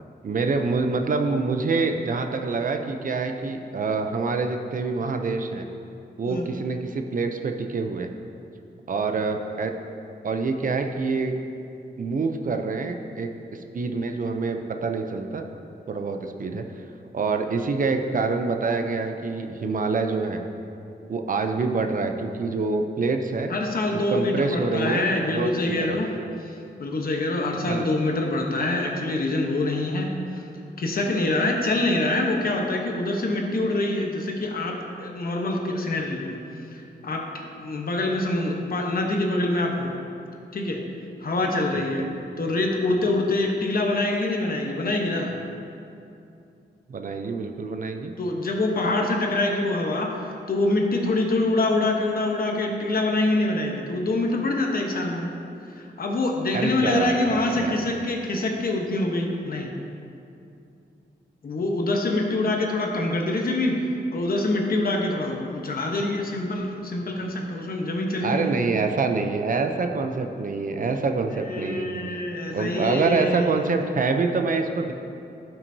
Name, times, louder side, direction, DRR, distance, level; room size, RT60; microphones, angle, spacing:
voice 1, 0.2-5.7 6.2-8.1 8.9-9.8 10.2-11.3 12.0-15.5 15.9-16.8 17.1-20.4 21.1-23.5 24.1-25.5 25.8-26.0 27.7-27.9 41.7-42.1 46.9-48.1 56.5-57.8 68.2-71.9 72.5-74.9, right 4 dB, 50° right, 5 dB, 0.5 m, -26 dB
voice 2, 23.5-26.1 26.8-30.1 30.8-36.4 37.0-37.3 37.6-40.0 40.5-40.8 41.2-42.1 42.4-45.3 48.2-55.3 55.8-59.7 61.4-63.8 64.1-68.7 71.5-73.5, left 2 dB, 55° left, 1 dB, 1.0 m, -25 dB
15.5 x 5.9 x 2.7 m, 2.6 s
wide cardioid pair, 175°, 18 cm